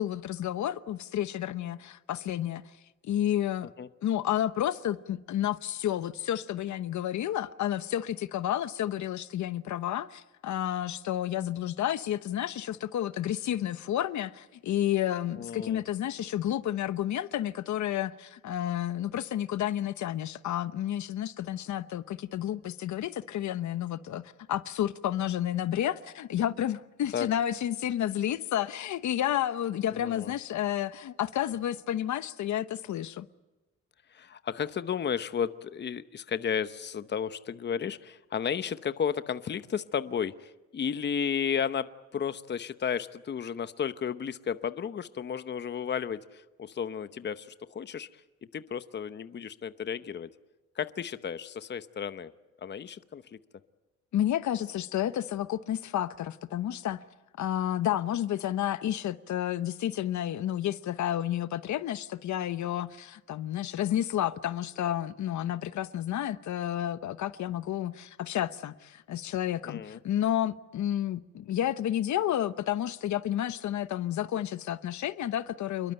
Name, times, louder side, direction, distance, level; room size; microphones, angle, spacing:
voice 1, 0.0-2.6 3.0-3.7 4.0-24.2 24.5-33.3 54.1-57.0 57.4-75.9, left 11 dB, 75° left, 1.0 m, -31 dB
voice 2, 15.4-15.8 27.1-27.3 29.9-30.3 34.1-41.9 42.1-48.2 48.5-50.3 50.8-52.3 52.6-53.4 69.6-70.0, left 7 dB, 35° left, 0.9 m, -33 dB
28.0 x 22.0 x 9.0 m
cardioid pair, 145°, 29 cm